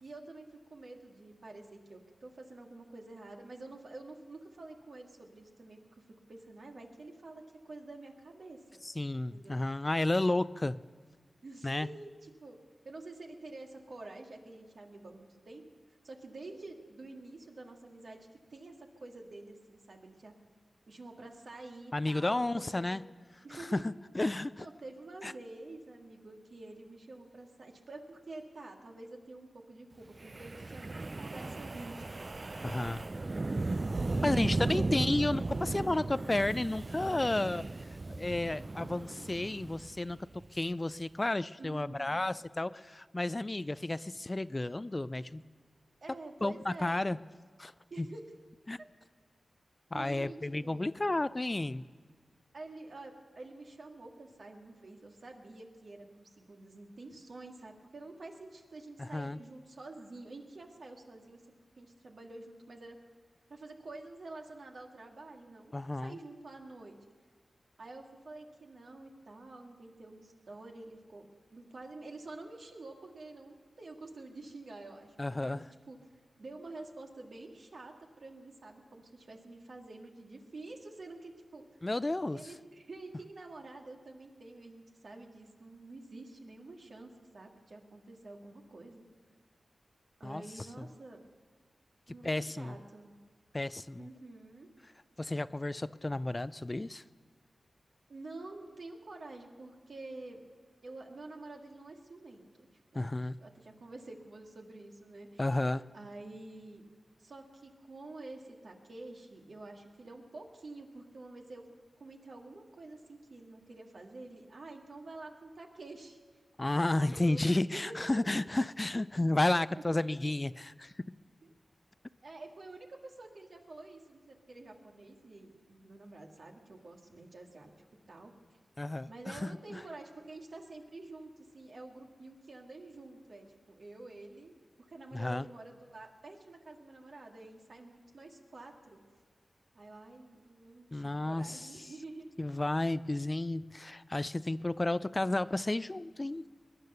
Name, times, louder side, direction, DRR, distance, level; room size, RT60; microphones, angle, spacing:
voice 1, 0.0-5.8 6.3-8.8 9.3-9.6 11.4-15.7 16.0-18.2 18.5-20.3 20.9-23.0 23.4-23.9 24.6-33.0 33.9-34.4 34.7-35.2 37.2-37.4 41.6-42.2 46.0-47.1 47.9-48.2 49.9-50.9 52.5-61.4 61.8-63.0 63.5-67.0 67.8-81.9 82.3-89.0 90.2-91.2 92.1-93.2 94.0-94.7 98.1-100.4 100.8-102.7 102.9-103.1 103.4-106.8 107.2-111.7 112.0-116.2 117.0-117.4 117.7-118.4 119.7-120.1 121.4-121.5 122.2-127.7 128.1-128.3 129.1-134.6 134.9-139.0 139.7-142.3, right 2 dB, 70° right, 1 dB, 1.9 m, -48 dB
voice 2, 8.8-10.8 11.6-11.9 21.9-23.0 23.7-24.7 25.2-25.3 32.6-33.0 34.2-37.6 38.1-40.2 40.5-45.4 46.4-47.2 47.6-47.7 48.0-48.1 48.7-48.8 49.9-51.9 59.0-59.4 65.7-66.2 75.2-75.7 81.8-82.4 90.2-90.4 90.8-90.9 92.2-92.7 93.5-94.1 95.2-97.0 102.9-103.4 105.4-105.9 116.6-120.9 128.8-129.8 135.1-135.5 140.9-141.7 142.4-146.5, left 2 dB, 30° left, 16 dB, 0.4 m, -32 dB
Wind, 30.2-40.5, right 2 dB, 45° right, 0.4 m, -36 dB
20.5 x 10.5 x 6.8 m, 1.5 s
cardioid pair, 45°, 0 cm